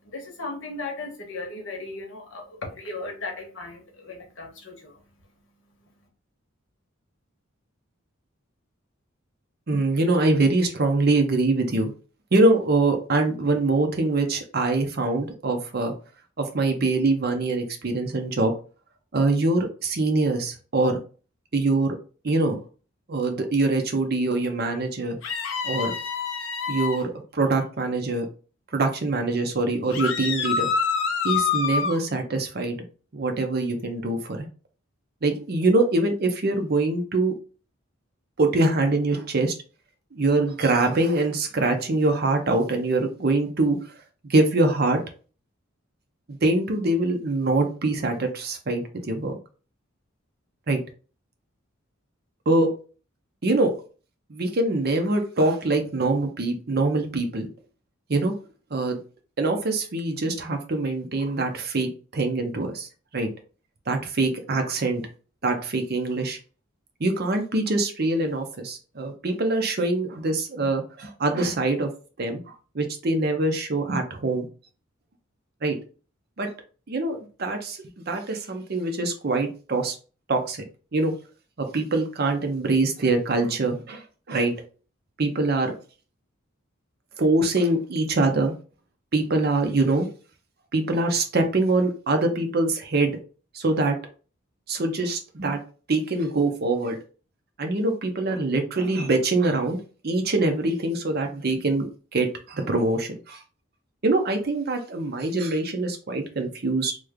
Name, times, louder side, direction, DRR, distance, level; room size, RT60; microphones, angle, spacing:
voice 1, 0.0-5.0 5.8-5.9, left 3 dB, 65° left, 1 dB, 1.0 m, -36 dB
voice 2, 9.7-11.9 12.3-15.9 16.4-18.5 19.1-21.0 21.5-22.0 22.2-22.6 23.1-25.2 25.6-25.9 26.7-28.3 28.7-30.7 31.2-32.8 33.1-34.5 35.2-37.3 38.4-39.5 40.1-43.8 44.3-45.0 46.4-49.3 50.7-50.8 52.5-52.7 53.4-53.7 54.3-57.5 58.1-58.3 58.7-59.0 59.4-63.3 63.9-65.0 65.4-66.4 67.0-71.9 72.2-72.4 72.7-74.5 75.6-75.8 76.4-76.5 76.9-80.0 80.3-80.6 80.9-81.1 81.6-84.5 85.2-85.8 87.2-88.5 89.1-90.1 90.7-93.2 93.5-94.0 94.7-95.6 95.9-97.0 97.6-103.4 104.0-107.0, right 2 dB, 50° right, 5 dB, 0.6 m, -24 dB
sound 1, 25.2-27.0 29.9-32.0, left 6 dB, 85° left, 0.7 m, -26 dB
3.1 x 2.1 x 3.5 m, 0.37 s
head